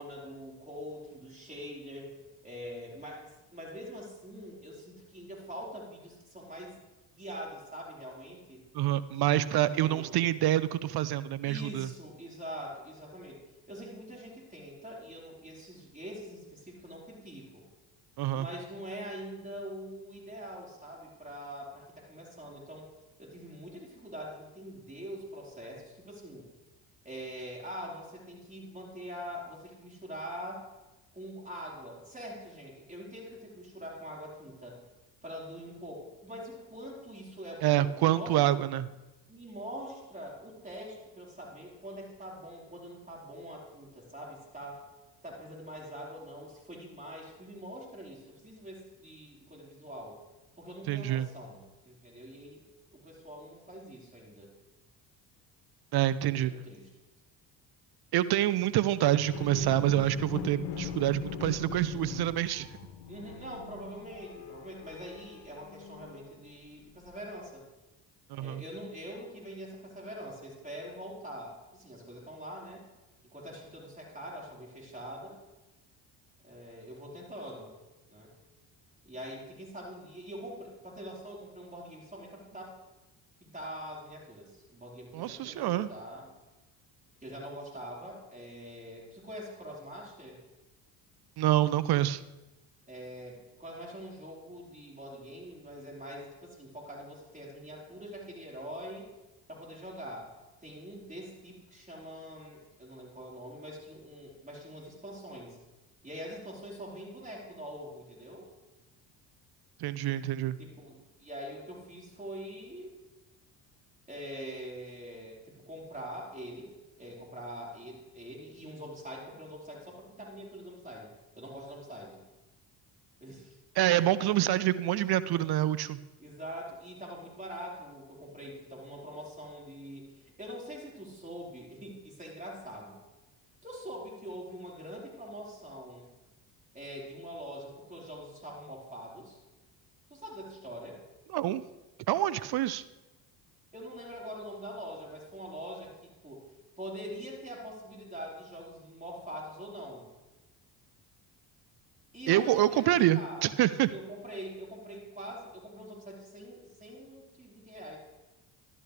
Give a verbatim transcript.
do coaching, do shader, é, mas, mas mesmo assim, eu sinto que ainda falta vídeos que são mais guiados, sabe, realmente? Uhum, mas pra eu não tenho ideia do que eu tô fazendo, né? Me ajuda. Isso, exato, exatamente. Eu sei que muita gente tenta, e eu, esses, esses específicos eu não critico, uhum. mas não é ainda o ideal, sabe, pra, pra quem tá começando. Então, eu tive muita dificuldade em entender os processos, tipo assim, é, ah, você tem que manter a, você tem que misturar com água, certo, gente? Eu entendo que eu tenho que misturar com água tinta para diluir um pouco, mas o quanto isso é... É, quanto mostra, água, né? Me mostra o teste para eu saber quando é que tá bom, quando não tá bom a tinta, sabe? Se tá, se tá precisando de mais água ou não, se foi demais, me mostra isso. Eu preciso ver de coisa visual, porque eu não Entendi. tenho noção, entendeu? E aí o pessoal não faz isso ainda. É, entendi. Eu tenho muita vontade de começar, mas eu acho que eu vou ter dificuldade muito parecida com as suas, sinceramente. Não, provavelmente, provavelmente, mas aí é uma questão realmente de, de perseverança. Uhum. Eu, não, eu não tive ainda essa perseverança, eu espero voltar. Assim, as coisas estão lá, né? Enquanto a tinta não secar, ela está bem fechada, é, eu vou tentando, né? E aí, quem sabe um dia, e eu comprei, pra ter noção, eu comprei um board game somente pra pintar, pintar as miniaturas. Board game Nossa senhora! Pintar, que eu já não gostava. É... Você conhece Crossmaster? Não, não conheço. É... Crossmaster é um jogo de board game, mas é mais tipo assim, focado em você ter as miniaturas daquele herói pra poder jogar. Tem um desse tipo que chama, eu não lembro qual é o nome, mas tinha, um... mas tinha umas expansões. E aí as expansões só vem boneco novo, entendeu? Entendi, entendi. Tipo, e aí o que eu fiz foi é... tipo, comprar ele. É, comprar ele, ele e uns Zombicide, comprei uns Zombicide só pra pintar miniatura do Zombicide. Eu não gosto de Zombicide. É, é bom que o Zombicide vem com um monte de miniatura, né? É útil. Exato, e tava muito barato. Eu comprei, tava numa promoção de... Eu não sei se tu soube, isso é engraçado. Tu soube que houve uma grande promoção é, de uma loja porque os jogos estavam mofados? Tu sabe dessa história? Não. Aonde que foi isso? Eu não lembro agora o nome da loja, mas foi uma loja que, tipo, poderia ter a possibilidade de jogos mofados ou não. E eu, eu, eu compraria. Eu comprei, eu comprei quase, eu comprei um Zombicide de cem, cento e vinte reais.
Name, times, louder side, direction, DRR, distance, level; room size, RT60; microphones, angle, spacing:
voice 1, 0.0-2.1 2.4-6.8 7.1-8.7 9.6-10.2 11.4-13.4 13.7-17.6 18.3-22.9 23.2-26.5 27.0-30.7 31.1-34.8 35.2-38.5 39.3-44.8 45.2-50.2 50.6-52.6 52.9-54.5 56.2-56.9 63.1-67.7 68.3-72.8 73.2-75.4 76.4-77.8 78.1-78.3 79.0-82.7 83.4-86.3 87.2-90.4 92.9-99.1 99.5-100.3 100.6-105.6 106.0-108.5 110.6-112.9 114.1-122.2 123.2-123.6 126.2-133.0 133.6-136.1 136.7-139.4 140.1-141.0 143.7-146.4 146.8-150.1 152.1-153.4 153.9-158.0, equal, 15° right, -3 dB, 4.6 m, -44 dB
voice 2, 8.7-11.9 18.2-18.5 37.6-38.9 50.9-51.3 55.9-56.5 58.1-62.7 68.3-68.6 85.1-85.9 91.4-92.2 109.8-110.6 123.8-126.0 141.3-141.6 142.1-142.8 152.3-153.9, right 13 dB, 50° right, 17 dB, 0.6 m, -27 dB
sound 1, 59.0-66.4 67.0-67.1, left 7 dB, 85° left, 1.3 m, -41 dB
12.0 x 12.0 x 3.4 m, 1.1 s
supercardioid pair, 70°, 48 cm